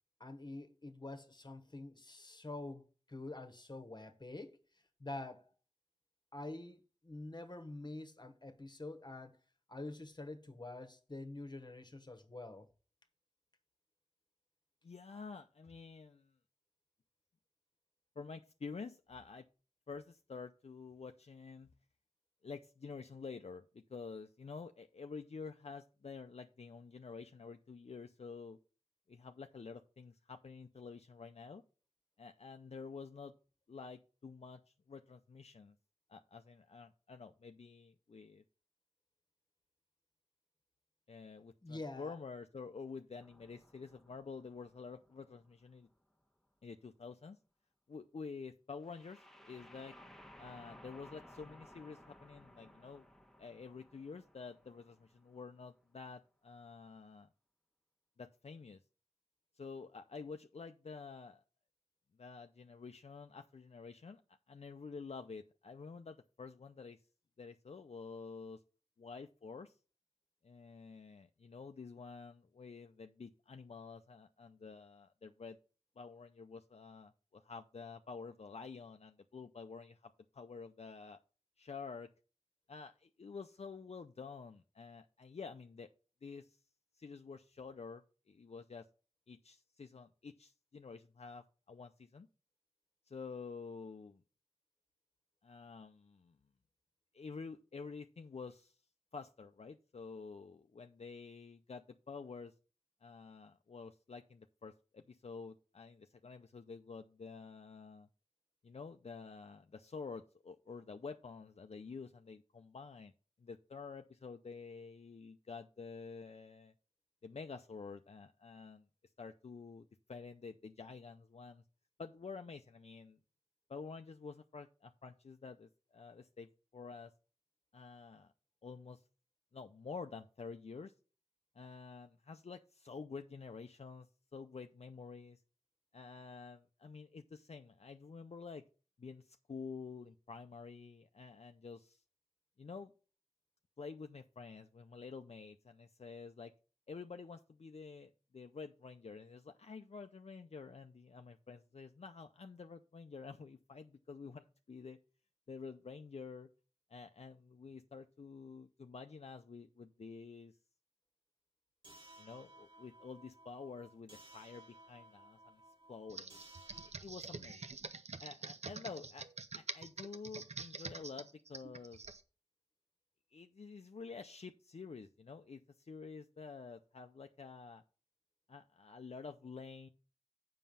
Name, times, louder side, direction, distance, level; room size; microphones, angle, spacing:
voice 1, 0.2-4.6 5.0-5.5 6.3-9.4 9.7-12.7 41.6-42.2, left 2 dB, 40° left, 1.2 m, -47 dB
voice 2, 14.8-16.3 18.2-19.4 19.9-21.7 22.4-28.6 29.1-31.6 32.2-33.3 33.7-34.6 34.9-35.7 36.1-38.4 41.1-45.9 46.6-47.4 47.9-49.9 50.4-53.1 53.4-57.3 58.2-58.8 59.6-61.4 62.2-64.2 64.5-67.0 67.4-68.6 69.0-69.8 70.4-75.6 76.0-81.2 81.6-82.1 82.7-85.9 86.2-86.6 87.0-88.9 89.3-92.3 93.1-94.2 95.4-96.3 97.1-98.7 99.1-102.5 103.0-108.1 108.6-113.1 113.4-116.7 117.2-118.9 119.2-121.6 122.0-123.2 123.7-127.1 127.7-128.3 128.6-129.0 129.5-130.9 131.5-134.1 134.3-135.4 135.9-138.6 139.0-142.0 142.6-142.9 143.8-146.5 146.9-155.0 155.5-156.5 156.9-160.5 162.2-165.6 165.9-166.4 166.8-167.8 168.2-169.3 169.5-172.0 173.3-177.8 178.5-179.9, left 5 dB, 70° left, 0.5 m, -49 dB
sound 1, 43.2-46.0 48.8-55.7, left 1 dB, 5° left, 1.1 m, -60 dB
sound 2, 161.8-166.9, right 1 dB, 45° right, 1.8 m, -59 dB
Computer keyboard, 166.1-172.2, right 4 dB, 75° right, 0.6 m, -46 dB
7.3 x 5.6 x 5.4 m
wide cardioid pair, 55°, 11 cm